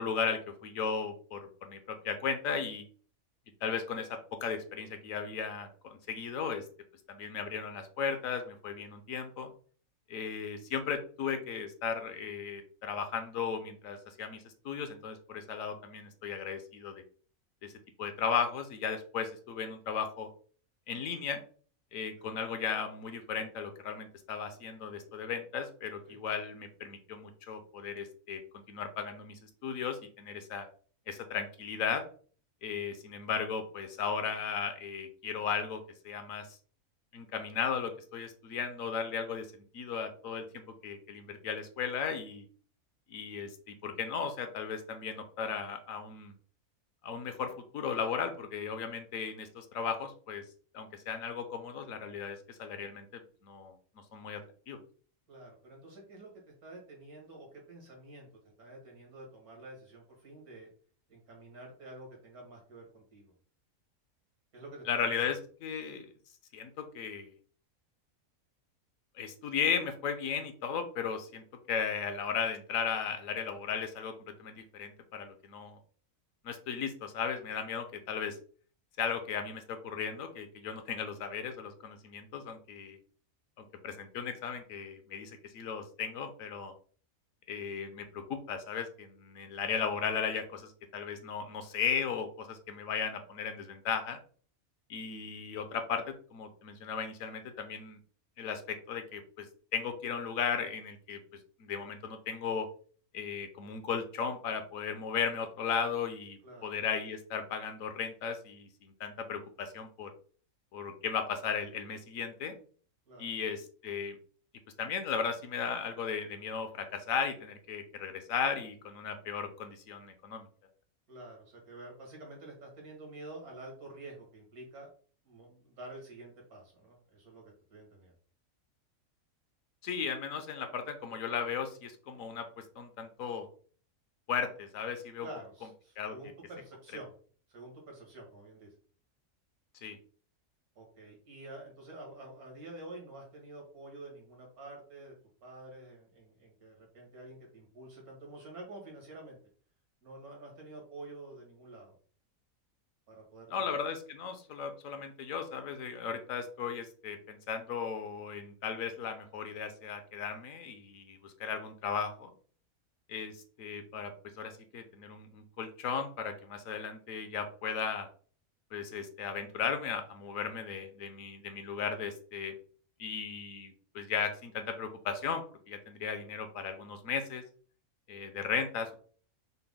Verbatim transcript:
lugar al que fui yo por por mi propia cuenta y y tal vez con esa poca de experiencia que ya había conseguido, este, pues, también me abrieron las puertas, me fue bien un tiempo. Eh, siempre tuve que estar, eh, trabajando mientras hacía mis estudios, entonces, por ese lado también estoy agradecido de de ese tipo de trabajos. Y ya después estuve en un trabajo en línea, eh, con algo ya muy diferente a lo que realmente estaba haciendo de esto de ventas, pero que igual me permitió mucho poder, este, continuar pagando mis estudios y tener esa esa tranquilidad. Eh, sin embargo, pues ahora, eh, quiero algo que sea más encaminado a lo que estoy estudiando, darle algo de sentido a todo el tiempo que que le invertí a la escuela y y, este, y por qué no, o sea, tal vez también optar a a un a un mejor futuro laboral, porque obviamente en estos trabajos, pues, aunque sean algo cómodos, la realidad es que salarialmente, pues, no no son muy atractivos. Claro, pero entonces, ¿qué es lo que te está deteniendo o qué pensamiento te está deteniendo de tomar la decisión por fin de encaminarte a algo que tenga más que ver contigo? ¿Qué es lo que te La está realidad frenando? es que siento que estudié, me fue bien y todo, pero siento que a la hora de entrar a al área laboral es algo completamente diferente para lo que no no estoy listo, ¿sabes? Me da miedo que tal vez sea algo que a mí me esté ocurriendo, que que yo no tenga los saberes o los conocimientos, aunque aunque presenté un examen que me dice que sí los tengo, pero, eh, me preocupa, ¿sabes? Que en el área laboral haya cosas que tal vez no no sé o cosas que me vayan a poner en desventaja. Y otra parte, como te mencionaba inicialmente, también el aspecto de que, pues, tengo que ir a un lugar en el que, pues, de momento no tengo, eh, como un colchón para poder moverme a otro lado y Claro. poder ahí estar pagando rentas y sin tanta preocupación por por qué va a pasar el el mes siguiente. Claro. Y, este, y pues también, la verdad, sí me da algo de de miedo fracasar y tener que que regresar y con una peor condición económica. Claro, o sea que ba- básicamente le estás teniendo miedo al alto riesgo que implica mo- dar el siguiente paso, ¿no? Eso es lo que te estoy entendiendo. Sí, al menos en la parte como yo la veo, sí es como una apuesta un tanto fuerte, ¿sabes? Sí veo un Claro, poco s- complicado según que tu que se concrete. percepción, según tu percepción, como bien dices. Sí. Ok, y ah, entonces a, a- a día de hoy no has tenido apoyo de ninguna parte, de tus padres, en, en- en que de repente alguien que te impulse tanto emocional como financieramente. No, no, no has tenido apoyo de ningún lado para poder No, la tomar. verdad es que no, sola solamente yo, ¿sabes? Eh, ahorita estoy, este, pensando en tal vez la mejor idea sea quedarme y buscar algún trabajo, este, para, pues, ahora sí que tener un un colchón para que más adelante ya pueda, pues, este, aventurarme a a moverme de de mi de mi lugar de, este, y, pues, ya sin tanta preocupación, porque ya tendría dinero para algunos meses, eh, de rentas.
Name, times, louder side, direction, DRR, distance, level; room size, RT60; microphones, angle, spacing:
voice 1, 0.0-2.9 3.6-6.6 7.1-9.5 10.1-14.4 14.6-17.0 17.6-17.7 18.0-20.3 20.9-21.4 21.9-28.4 28.7-30.7 31.1-32.1 32.6-36.6 37.1-39.5 39.7-42.4 43.1-46.3 47.0-50.4 50.7-53.7 54.1-54.4 54.7-54.8 64.9-66.1 66.5-67.3 69.2-74.1 74.4-75.8 76.4-78.4 79.0-83.0 83.6-86.7 87.5-94.2 94.9-98.0 98.4-99.5 99.7-101.2 101.6-102.7 103.1-110.1 110.7-112.5 113.2-114.2 114.8-120.5 129.8-133.5 134.3-135.3 136.0-136.1 139.8-140.0 153.5-162.3 163.1-163.3 163.6-168.1 168.7-172.5 173.0-177.4 178.1-179.0, left 6 dB, 70° left, 7 dB, 1.0 m, -36 dB
voice 2, 55.3-56.3 56.6-58.3 58.6-60.7 61.1-63.3 64.5-65.3 106.4-106.7 113.1-113.3 121.1-124.9 125.2-128.1 135.2-137.1 137.5-138.7 140.8-145.1 145.4-149.4 150.0-151.9 153.1-153.7, right 2 dB, 85° right, -1 dB, 2.2 m, -49 dB
5.8 x 2.1 x 3.6 m, 0.44 s
omnidirectional pair, 1.5 m